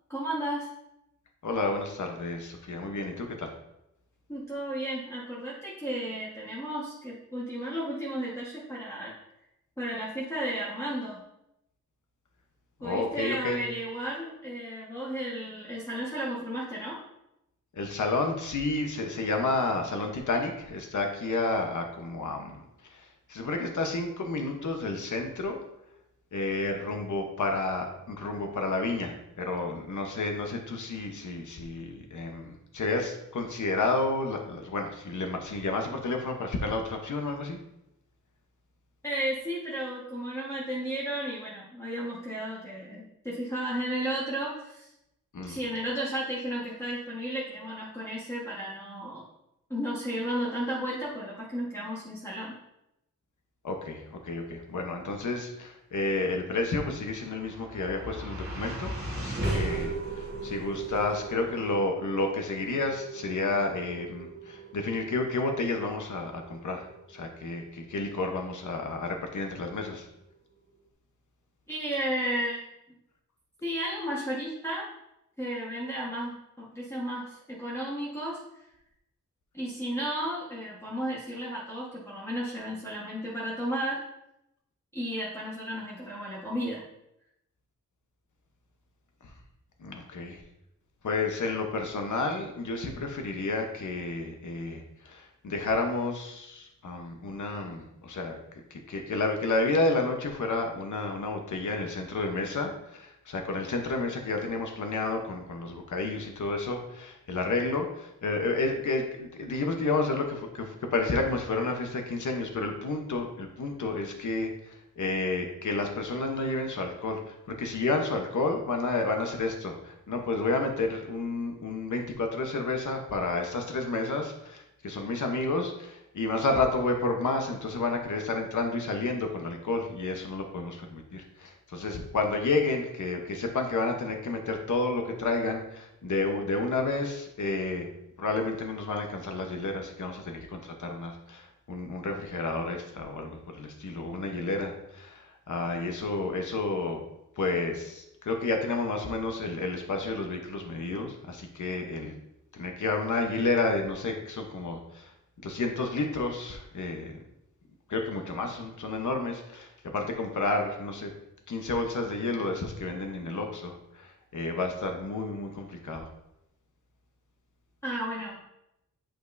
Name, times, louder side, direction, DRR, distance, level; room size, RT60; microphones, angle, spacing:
voice 1, 0.1-0.7 4.3-9.1 9.8-11.2 12.8-17.0 39.0-44.9 45.5-49.2 49.7-52.5 71.7-72.6 73.6-74.8 75.4-78.4 79.5-84.0 84.9-86.8 167.8-168.4, equal, 10° left, -7 dB, 1.4 m, -33 dB
voice 2, 1.4-3.5 12.8-13.6 17.7-25.6 26.3-37.6 45.3-45.6 53.6-70.1 89.8-90.4 91.0-98.4 98.7-137.9 138.2-147.0 147.4-152.1 152.5-155.1 155.4-157.2 157.9-161.1 161.5-166.1, left 3 dB, 70° left, 3 dB, 1.0 m, -31 dB
sound 1, 56.8-69.2, right 2 dB, 30° right, 2.3 m, -38 dB
8.8 x 5.2 x 2.6 m, 0.84 s
wide cardioid pair, 120°, 31 cm